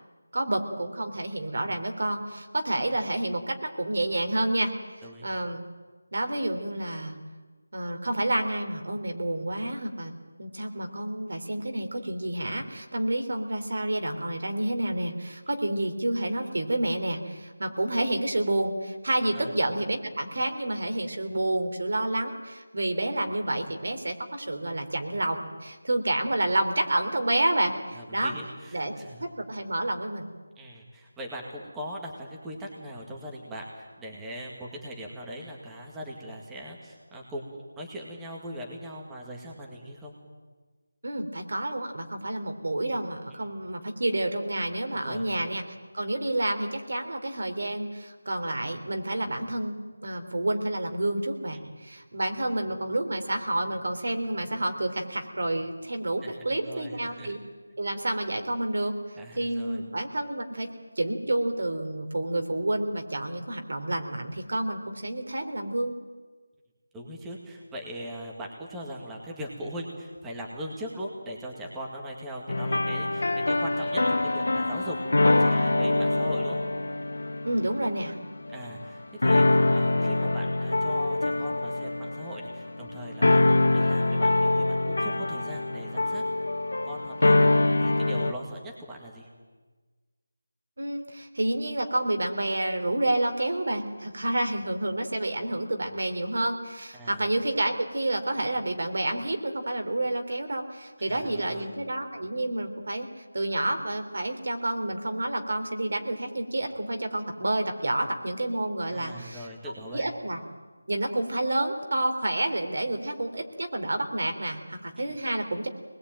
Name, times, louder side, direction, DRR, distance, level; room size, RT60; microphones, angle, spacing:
voice 1, 0.3-5.6 6.1-7.2 7.7-28.3 28.7-28.9 29.2-30.3 41.0-45.6 45.9-57.4 57.8-60.7 61.0-65.9 77.4-78.2 90.8-110.4 110.9-115.7, right 1 dB, 65° right, 4 dB, 3.6 m, -29 dB
voice 2, 28.0-29.2 30.6-40.1 43.3-43.4 44.9-45.3 51.5-51.6 56.2-57.3 59.2-59.8 66.9-75.0 75.2-76.6 78.5-86.2 86.8-87.5 87.8-89.3 96.9-97.2 101.1-101.8 108.9-110.1 115.0-115.2, equal, 5° right, -2 dB, 2.1 m, -40 dB
sound 1, 72.5-78.9 79.2-88.3, left 2 dB, 70° left, 1.7 m, -24 dB
23.5 x 20.5 x 9.1 m, 1.3 s
figure-of-eight pair, 170°, 0 cm